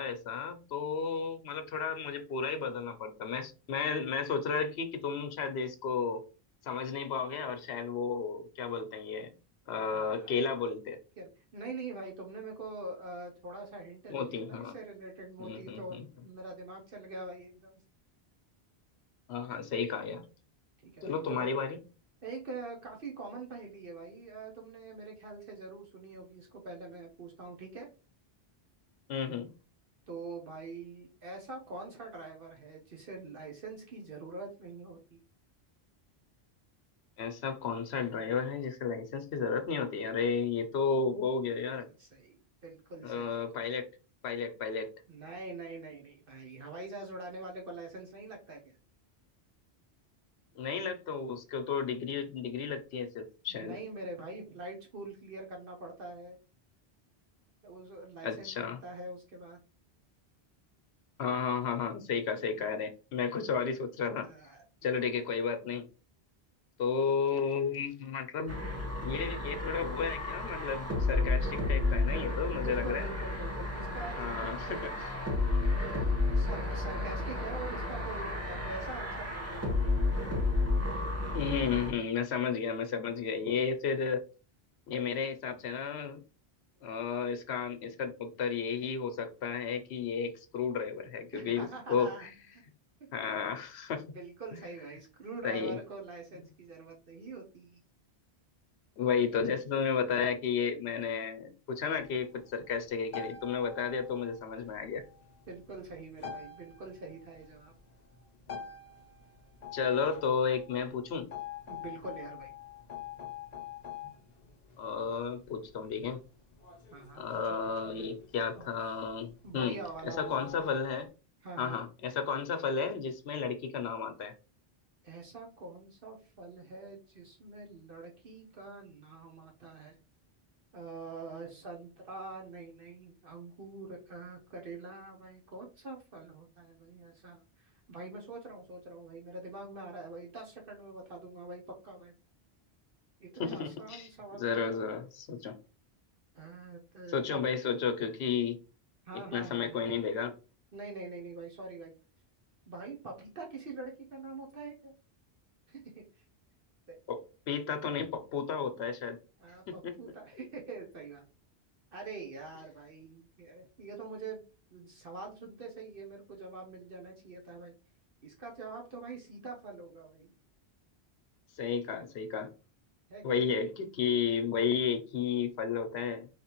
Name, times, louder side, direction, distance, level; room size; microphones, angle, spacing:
voice 1, 0.0-6.2 6.6-9.3 9.7-11.0 14.1-14.7 15.4-16.0 19.3-20.2 21.0-21.8 29.1-29.5 37.2-41.9 43.0-43.9 44.2-44.9 50.6-53.8 58.2-58.8 61.2-64.3 64.8-65.9 66.8-68.6 69.0-73.0 74.2-74.8 81.3-84.2 84.9-86.2 86.8-92.3 93.1-94.0 95.4-95.8 99.0-105.0 109.7-111.3 114.8-116.2 117.2-119.8 120.0-121.1 121.6-124.3 143.4-144.1 144.3-145.6 147.1-148.6 149.1-150.3 157.1-157.2 157.5-159.2 159.7-160.0 171.6-172.5 173.2-176.3, left 6 dB, 85° left, 0.9 m, -33 dB
voice 2, 9.9-10.3 11.2-17.8 20.8-21.5 22.2-27.9 30.1-35.2 41.8-43.5 45.1-48.8 53.5-56.4 57.6-59.6 64.2-65.0 72.5-75.0 75.6-76.0 76.3-80.0 91.3-92.3 93.0-93.1 94.1-97.8 103.8-104.0 105.5-107.7 111.7-112.5 116.9-118.1 118.5-118.7 119.4-120.7 121.4-121.8 125.0-129.9 130.7-142.1 143.2-144.9 146.3-147.4 149.0-149.9 150.7-151.9 152.7-154.9 155.7-156.2 156.9-157.0 159.4-161.2 161.9-164.4 164.7-167.7 168.2-170.3 173.1-173.5 174.4-174.5, right 3 dB, 60° right, 1.0 m, -45 dB
sound 1, 68.5-81.9, left 2 dB, 15° right, 0.8 m, -32 dB
sound 2, 102.0-121.1, left 8 dB, 45° left, 0.8 m, -48 dB
4.2 x 3.3 x 2.9 m
omnidirectional pair, 1.1 m